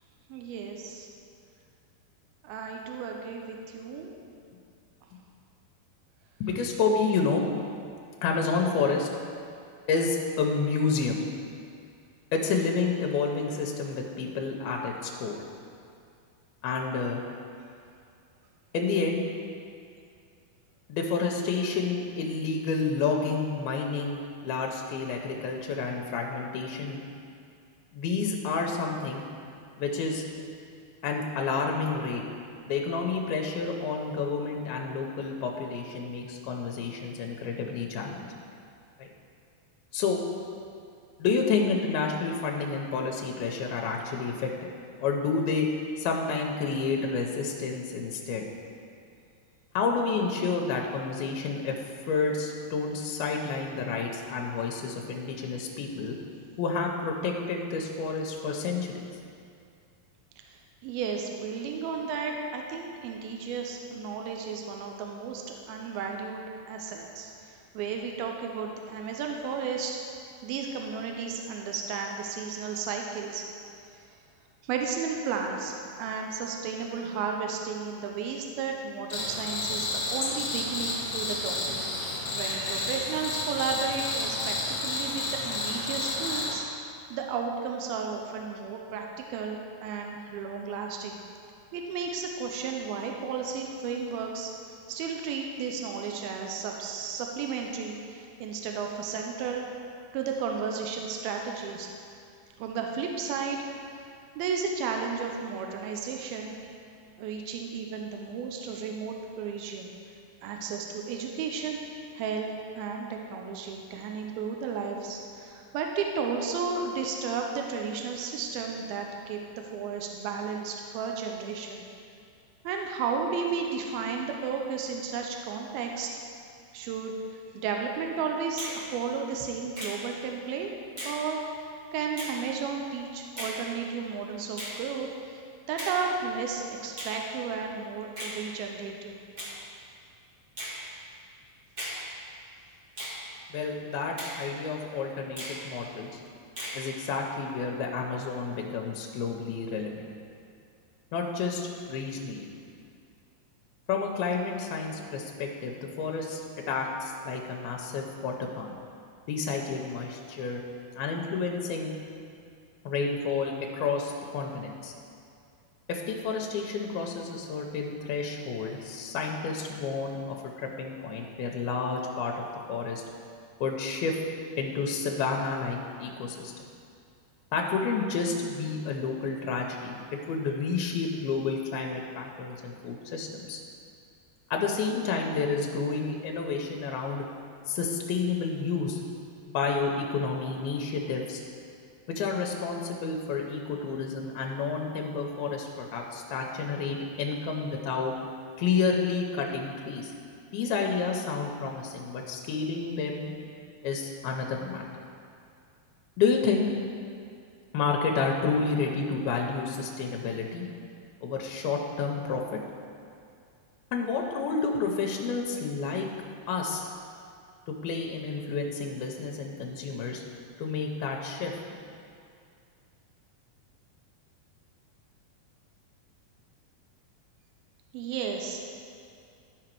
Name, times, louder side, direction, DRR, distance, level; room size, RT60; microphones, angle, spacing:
voice 1, 0.3-1.1 2.4-4.1 60.5-65.4 65.7-70.0 70.4-73.4 74.6-82.0 82.3-86.6 87.1-91.2 91.7-99.7 100.1-101.9 102.6-103.7 104.0-104.1 104.4-106.6 107.2-109.9 110.4-111.9 112.1-112.5 112.8-119.4 119.7-121.8 122.6-126.1 126.7-130.7 131.0-131.4 131.9-139.2 227.9-228.6, right 6 dB, 85° right, 2 dB, 2.4 m, -33 dB
voice 2, 6.4-7.4 8.2-9.1 9.9-11.2 12.3-15.4 16.6-17.2 18.7-19.2 20.9-27.0 27.9-29.2 29.8-30.3 31.0-32.2 32.7-38.3 39.0-39.1 39.9-40.2 41.2-44.7 45.0-45.7 46.0-48.5 49.8-51.8 52.1-56.2 56.6-58.9 143.5-146.2 146.7-150.1 151.1-152.5 153.9-156.4 156.7-158.8 159.3-160.6 161.0-161.9 162.9-164.9 165.9-173.0 173.6-174.2 174.6-176.5 177.5-180.0 180.3-183.6 184.5-187.2 187.7-189.0 189.5-191.4 192.1-198.1 198.6-200.1 200.5-203.3 203.8-204.8 206.2-206.7 207.7-210.7 211.2-212.6 213.9-216.1 216.5-216.9 217.7-220.2 220.6-221.6, left 5 dB, 85° left, 1 dB, 2.5 m, -30 dB
Cricket, 79.1-86.5, left 2 dB, 60° left, 2.5 m, -31 dB
Finger snapping, 128.6-128.8 129.7-130.0 131.0-131.2 132.2-132.4 133.4-133.6 134.6-134.8 135.8-136.0 137.0-137.2 138.1-138.4 139.4-139.5 140.6-140.8 141.8-142.0 143.0-143.2 144.2-144.4 145.4-145.6 146.6-146.8, equal, 40° right, 1.0 m, -37 dB
12.5 x 4.9 x 4.5 m, 2.4 s
omnidirectional pair, 4.5 m